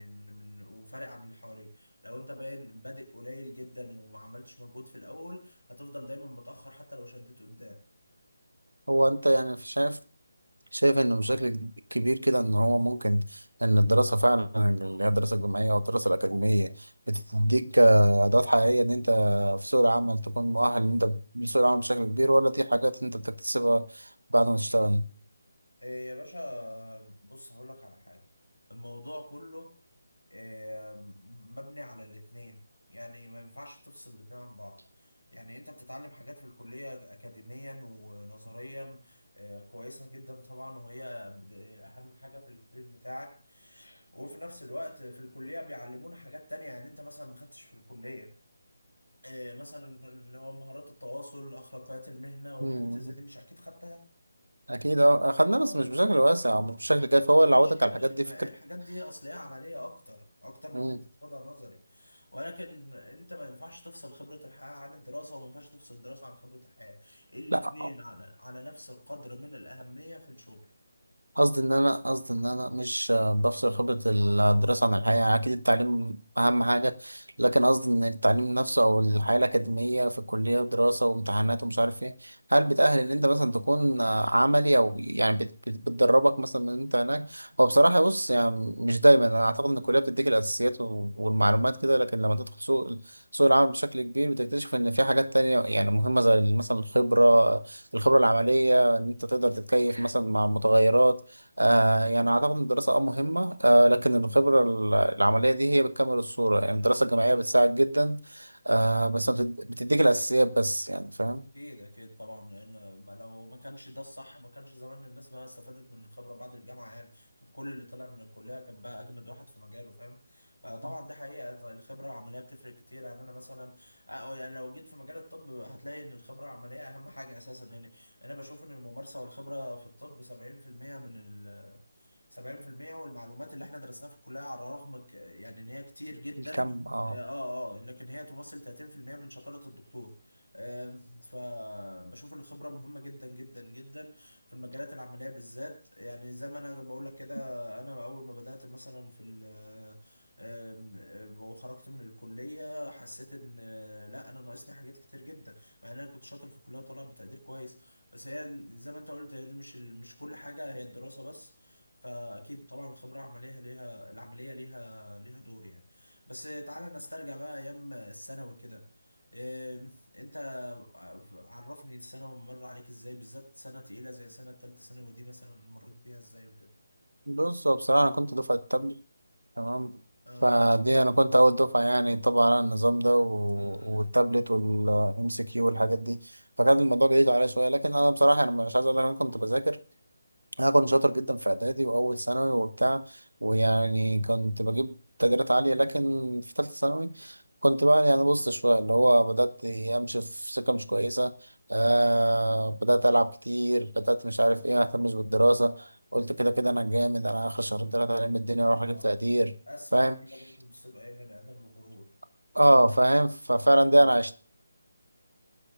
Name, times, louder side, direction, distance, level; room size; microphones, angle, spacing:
voice 1, 0.0-7.8 25.8-28.2 28.7-29.7 30.3-32.6 32.9-34.8 35.3-48.3 49.2-54.0 55.5-55.8 57.5-70.7 111.5-131.8 132.3-136.7 137.0-176.7 180.2-180.7 183.6-184.1 208.6-209.1 209.7-212.1 213.9-214.1, left 1 dB, 90° left, 6.5 m, -44 dB
voice 2, 8.9-10.0 10.7-16.7 17.1-23.8 24.3-25.1 52.6-53.0 54.7-58.5 60.7-61.0 67.5-67.9 71.4-93.0 93.3-101.2 101.6-111.4 136.6-137.2 177.3-178.9 179.6-179.9 180.4-186.2 186.6-189.8 190.6-193.0 193.4-197.4 197.6-201.3 201.7-209.5 209.9-210.1 212.5-214.3, right 1 dB, 85° right, 1.0 m, -24 dB
20.5 x 12.0 x 2.5 m
figure-of-eight pair, 155°, 0 cm